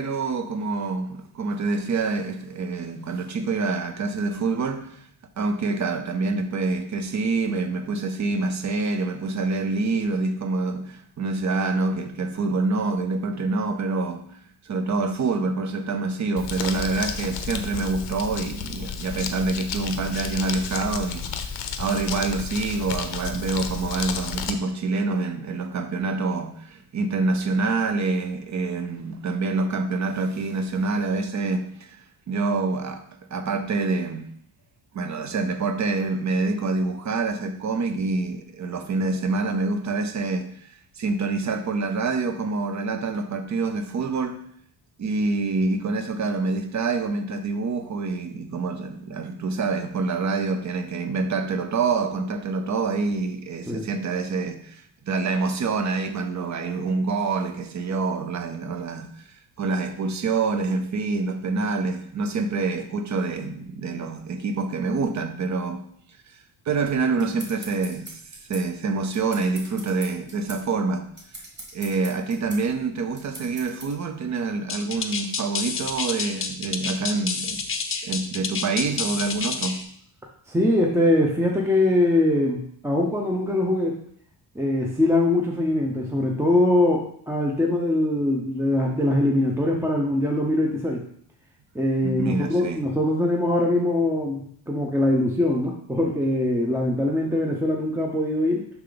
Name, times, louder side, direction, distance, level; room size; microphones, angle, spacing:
voice 1, 0.0-5.1 5.4-14.4 14.6-33.1 33.3-34.3 34.9-44.5 45.0-59.3 59.6-65.9 66.3-68.2 68.5-71.1 71.7-77.7 78.0-79.9 92.0-92.8, right 3 dB, 40° right, 0.7 m, -26 dB
Crumpling crinkling, 16.4-24.5, left 7 dB, 75° left, 0.9 m, -32 dB
sound 1, 67.2-73.9, right 1 dB, 25° right, 2.0 m, -42 dB
sound 2, 74.7-79.8, left 5 dB, 30° left, 0.7 m, -29 dB
voice 2, 80.5-84.0 84.5-91.0 91.7-98.7, left 1 dB, 5° right, 0.6 m, -22 dB
6.9 x 5.8 x 3.9 m
cardioid pair, 145°, 44 cm